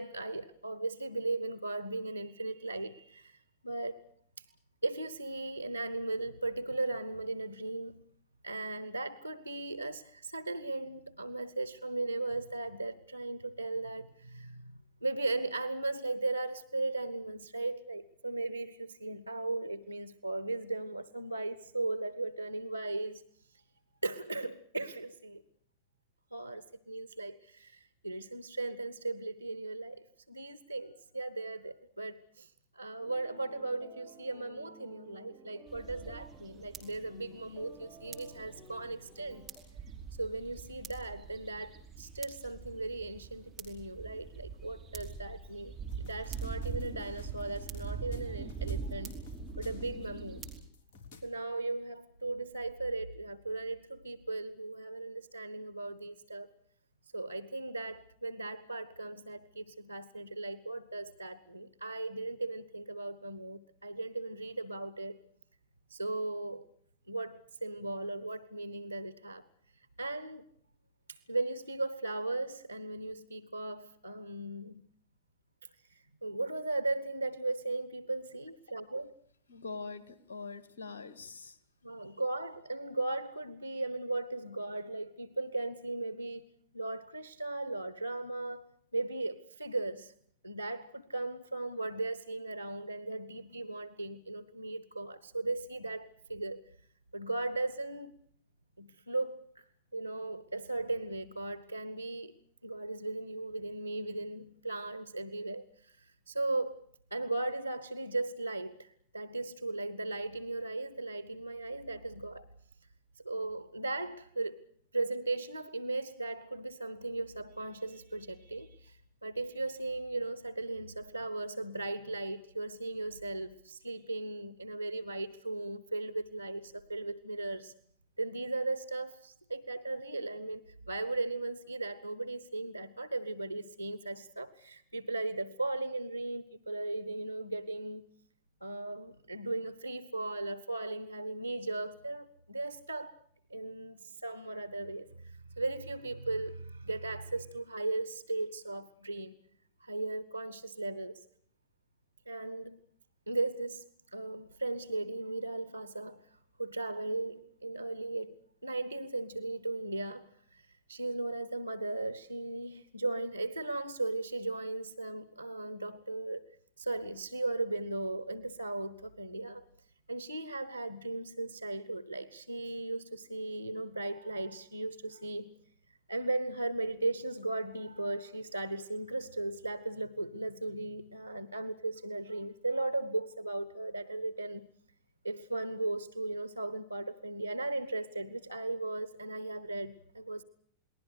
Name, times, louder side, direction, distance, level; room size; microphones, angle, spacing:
voice 1, 0.0-4.0 4.4-4.5 4.8-8.0 8.4-14.7 15.0-23.2 24.0-25.4 26.3-39.5 40.2-49.1 49.6-50.4 51.2-56.5 57.1-65.2 65.9-66.7 67.1-69.5 70.0-70.5 71.1-74.8 75.9-79.1 81.8-86.4 86.7-88.6 88.9-90.1 90.4-96.6 97.1-98.2 98.8-99.6 99.9-102.3 102.6-112.5 113.2-114.6 114.9-127.7 128.2-138.0 138.6-143.2 143.5-149.3 149.8-151.2 152.3-152.8 153.3-153.8 154.1-156.3 156.6-158.4 158.6-160.6 160.9-166.5 166.8-169.6 170.1-175.5 176.1-184.6 185.2-190.4, right 2 dB, 90° left, 1.0 m, -37 dB
sound 1, 33.0-39.6, right 3 dB, 5° right, 7.1 m, -56 dB
sound 2, 35.7-50.6, right 6 dB, 25° right, 4.9 m, -43 dB
sound 3, 45.9-51.2, left 6 dB, 45° left, 3.7 m, -51 dB
voice 2, 79.5-81.6 82.0-82.2, left 4 dB, 65° left, 1.9 m, -44 dB
29.0 x 19.5 x 6.6 m
figure-of-eight pair, 90°, 0 cm